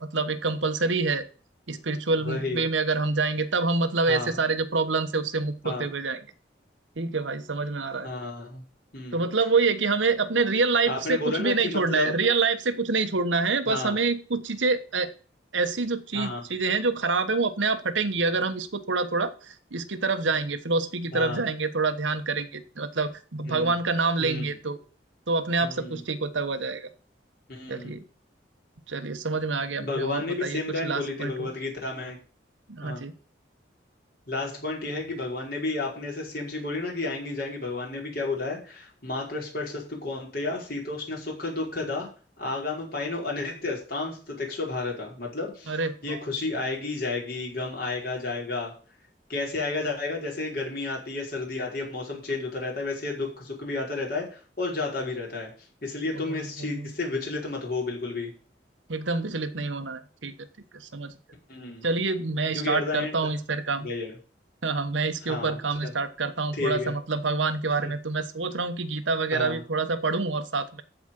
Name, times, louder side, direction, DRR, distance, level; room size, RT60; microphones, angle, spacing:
voice 1, 0.0-1.2 1.7-6.2 7.0-8.1 9.1-15.1 15.5-24.8 25.3-26.9 27.7-28.0 28.9-31.5 32.7-33.1 45.7-46.2 56.3-56.9 58.9-60.3 60.7-61.1 61.8-63.9 64.6-70.8, right 3 dB, 90° right, 9 dB, 1.2 m, -27 dB
voice 2, 2.2-2.6 4.1-4.4 5.6-5.9 8.0-8.6 8.9-9.2 10.9-12.2 13.7-14.0 16.1-16.4 21.1-21.4 23.4-23.8 24.2-24.5 25.6-26.0 27.5-27.9 29.8-32.2 32.8-33.0 34.3-42.1 42.4-45.7 46.0-48.7 49.3-55.5 55.8-58.3 61.5-61.9 62.5-63.2 63.8-64.2 65.3-65.6 65.8-65.9 66.6-66.9 67.8-67.9 69.3-69.6, left 3 dB, 50° left, -2 dB, 5.3 m, -31 dB
14.0 x 5.1 x 7.5 m, 0.39 s
head